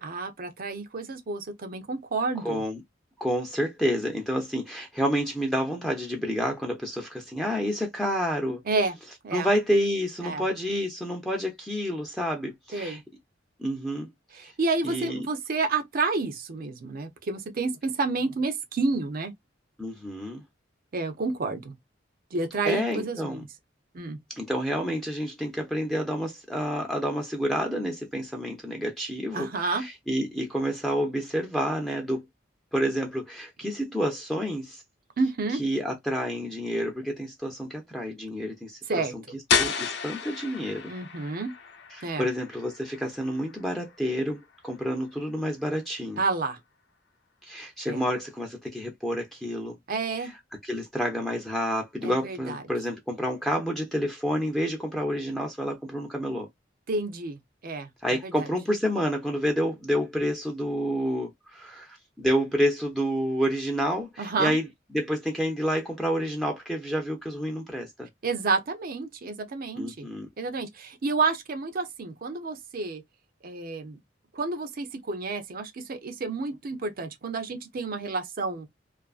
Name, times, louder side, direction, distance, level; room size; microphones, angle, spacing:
voice 1, 0.0-2.6 8.7-9.0 9.2-9.5 10.2-10.4 12.7-13.0 14.3-19.3 20.9-21.8 22.3-23.5 23.9-24.2 29.3-29.9 35.2-35.6 38.9-39.3 40.9-41.5 42.0-42.3 46.2-46.6 47.9-48.0 49.9-50.3 52.0-52.6 56.9-57.9 58.2-58.5 64.2-64.5 68.2-70.1 70.4-73.0 73.4-74.0 74.3-78.7, right 3 dB, 50° right, 0.5 m, -30 dB
voice 2, 2.4-2.8 3.2-8.6 9.3-13.0 13.6-14.1 14.4-14.5 14.8-15.2 19.8-20.4 22.7-23.4 24.3-32.2 32.7-34.8 35.6-39.2 39.6-40.9 41.9-46.2 47.4-49.8 50.6-56.5 58.0-64.6 64.9-68.1 69.8-70.3, equal, ahead, 0.4 m, -29 dB
sound 1, 39.5-45.1, left 6 dB, 65° left, 0.6 m, -32 dB
2.5 x 2.4 x 2.3 m
head